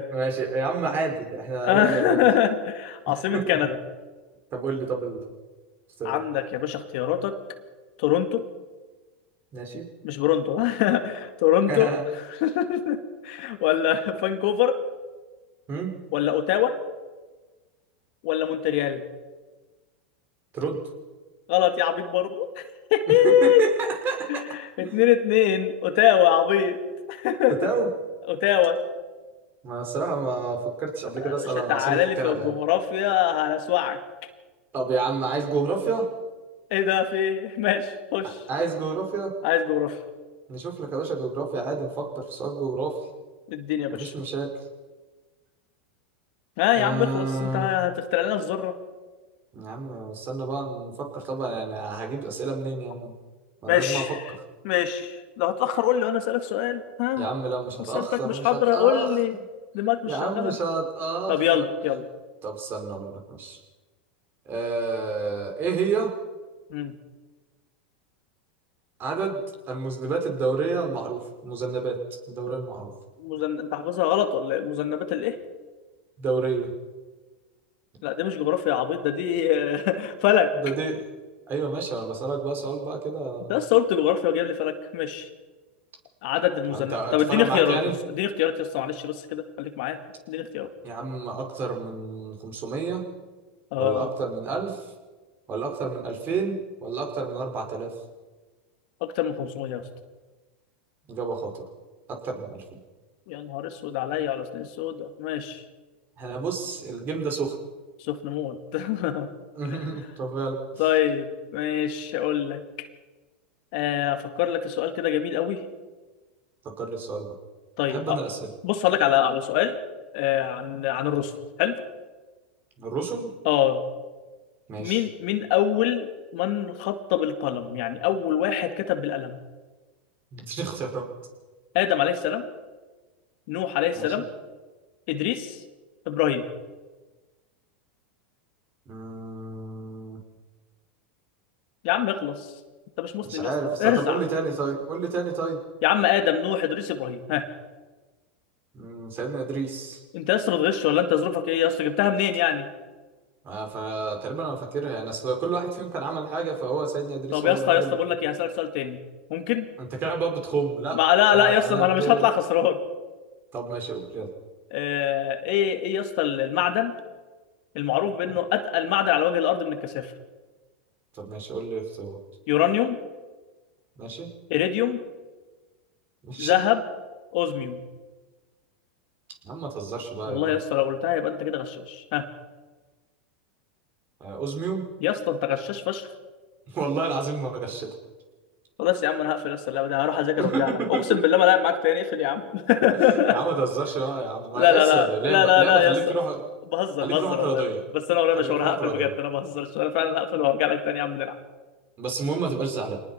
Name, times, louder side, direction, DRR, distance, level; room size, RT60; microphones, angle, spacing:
voice 1, 0.1-2.2 3.3-3.6 4.5-5.3 6.0-6.2 9.5-9.9 11.7-12.0 15.7-15.9 20.5-20.8 23.2-24.4 24.8-24.9 27.6-27.9 29.6-32.5 34.7-36.1 38.5-39.3 40.5-43.0 43.9-44.5 46.8-47.7 49.5-53.1 53.6-54.0 57.2-59.1 60.1-61.7 62.4-63.6 64.5-66.1 69.0-69.4 69.7-72.0 72.3-72.9 76.2-76.7 80.6-81.1 81.5-83.6 86.7-87.9 90.8-93.1 93.7-94.9 95.5-97.9 101.1-101.7 102.1-102.8 106.2-107.6 109.6-110.8 116.8-117.4 117.9-118.5 122.8-123.3 124.7-125.1 130.3-131.1 134.0-134.1 138.9-140.2 143.2-145.6 148.7-150.0 153.4-158.0 159.8-161.0 161.3-162.3 163.5-164.3 171.2-172.2 174.0-174.3 176.2-176.6 179.4-180.6 184.2-184.8 186.7-187.9 190.4-191.1 193.1-196.4 197.0-197.8 198.4-199.1 202.0-203.0, right 4 dB, 35° right, 3 dB, 5.5 m, -29 dB
voice 2, 1.6-3.8 6.0-7.3 8.0-8.4 10.0-11.9 12.4-14.8 16.1-16.7 18.2-19.0 21.5-22.6 22.9-23.7 24.3-26.8 27.1-27.6 28.3-28.8 31.2-34.0 36.7-38.4 39.4-40.0 43.5-44.1 46.6-48.7 53.7-54.3 54.6-57.3 57.9-59.4 59.7-60.6 61.3-62.0 66.7-66.9 72.5-72.6 73.2-75.4 78.0-80.5 83.5-85.3 86.2-87.8 88.1-90.0 90.3-90.7 93.7-94.1 99.0-99.8 103.3-105.6 108.1-109.3 109.6-109.8 110.8-112.6 113.7-115.6 117.8-118.2 118.6-119.8 120.1-121.3 121.6-121.8 123.5-123.8 124.8-126.1 126.3-129.4 131.7-132.4 133.5-134.3 135.1-135.6 136.1-136.5 141.8-142.5 143.0-143.5 143.8-144.2 145.8-147.4 150.1-152.7 157.3-159.0 159.3-159.7 160.9-162.8 164.7-166.9 167.7-170.1 172.5-173.0 174.5-175.0 176.4-176.8 177.3-177.8 180.3-182.3 185.0-186.1 188.8-193.4 194.6-196.0 196.7-197.7 198.1-201.4, left 11 dB, 60° left, 7 dB, 2.2 m, -23 dB
25.0 x 19.5 x 5.8 m, 1.3 s
hypercardioid pair, 100°, 6 cm